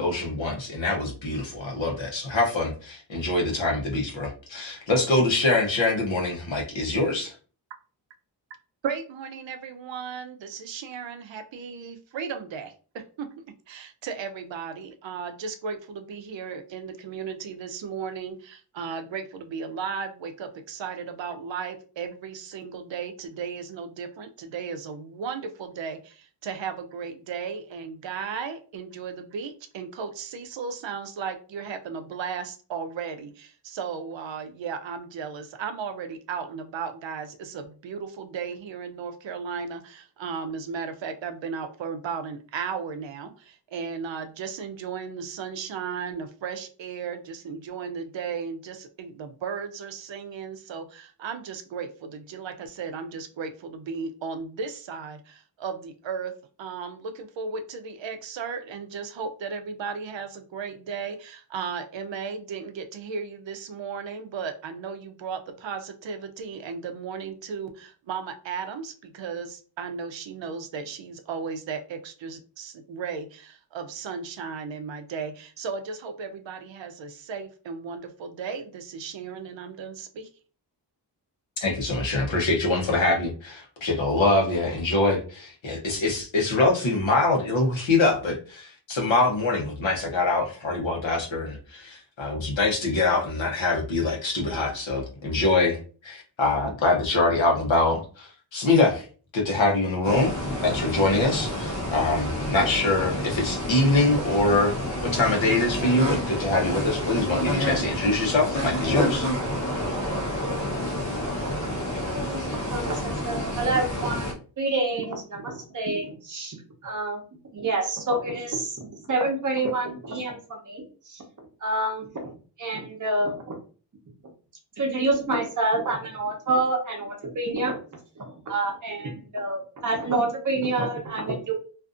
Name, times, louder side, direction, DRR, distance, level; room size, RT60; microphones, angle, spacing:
voice 1, 0.0-7.3 81.6-99.1 99.3-100.3 100.6-104.8 105.0-109.3, left 2 dB, 85° left, 1 dB, 0.9 m, -24 dB
voice 2, 8.8-12.7 13.2-56.3 56.6-80.3, right 6 dB, 75° right, 7 dB, 0.5 m, -35 dB
sound 1, 100.0-114.3, left 1 dB, 40° left, 0.9 m, -29 dB
voice 3, 111.2-116.6 116.8-117.2 117.5-121.2 121.6-122.3 122.6-123.6 124.8-127.8 128.5-131.5, right 2 dB, 45° right, 2 dB, 0.7 m, -28 dB
2.5 x 2.4 x 2.4 m, 0.38 s
wide cardioid pair, 105°, 45 cm